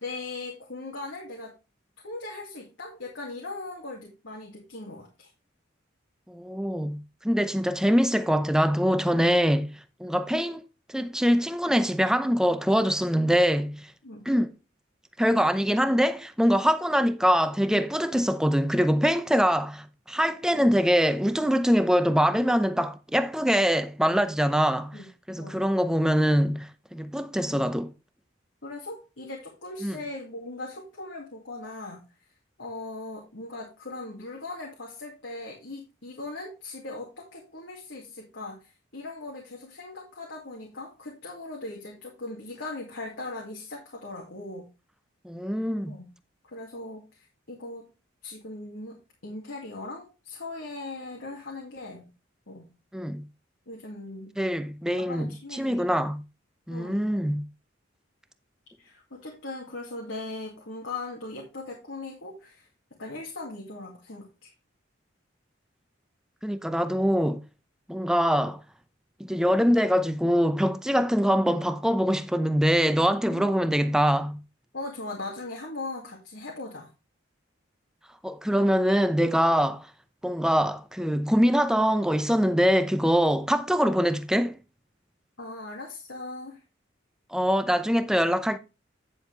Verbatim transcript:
내 공간을 내가 통제할 수 있다? 약간 이런 걸 느- 많이 느낀 것 같아. 오, 근데 진짜 재밌을 것 같아. 나도 전에 뭔가 페인트 칠 친구네 집에 하는 거 도와줬었는데, 응. 별거 아니긴 한데, 뭔가 하고 나니까 되게 뿌듯했었거든. 그리고 페인트가 할 때는 되게 울퉁불퉁해 보여도 마르면은 딱 예쁘게 말라지잖아. 응. 그래서 맞아. 그런 거 보면은 되게 뿌듯했어, 나도. 그래서 이제 응, 조금씩 뭔가 소품을 보거나, 어, 뭔가 그런 물건을 봤을 때, 이, 이거는 집에 어떻게 꾸밀 수 있을까? 이런 거를 계속 생각하다 보니까 그쪽으로도 이제 조금 미감이 발달하기 시작하더라고. 음, 어. 그래서 이거 지금 인테리어랑 서예를 하는 게, 어, 음. 요즘 제일 하는 메인 취미인 것 같아. 취미구나. 어. 음, 어쨌든 그래서 내 공간도 예쁘게 꾸미고 약간 일석이조라고 생각해. 그러니까 나도 뭔가 이제 여름 돼가지고 벽지 같은 거 한번 바꿔보고 싶었는데 너한테 물어보면 되겠다. 어, 좋아. 나중에 한번 같이 해보자. 어, 그러면은 내가 뭔가 그 고민하던 거 있었는데 그거 카톡으로 보내줄게. 어, 알았어. 어, 나중에 또 연락할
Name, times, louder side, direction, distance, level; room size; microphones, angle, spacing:
voice 1, 0.0-1.5 2.0-5.3 14.0-14.2 24.9-25.1 25.4-25.7 27.4-27.7 28.6-32.1 32.6-44.7 45.9-46.1 46.5-47.9 48.2-52.1 52.5-52.7 53.7-54.3 54.9-55.9 56.7-57.1 58.8-62.7 63.0-64.5 73.3-73.5 74.7-76.9 83.8-84.0 85.4-86.6, left 2 dB, 70° left, 2.2 m, -39 dB
voice 2, 6.3-10.6 10.9-13.9 14.3-14.5 15.2-25.0 25.3-27.9 29.8-29.9 45.2-46.0 52.9-53.3 54.4-56.2 56.7-57.5 66.4-67.4 67.9-68.6 69.2-74.4 78.2-79.9 80.2-84.6 87.3-88.6, equal, 5° right, 0.6 m, -24 dB
9.8 x 7.2 x 3.4 m
head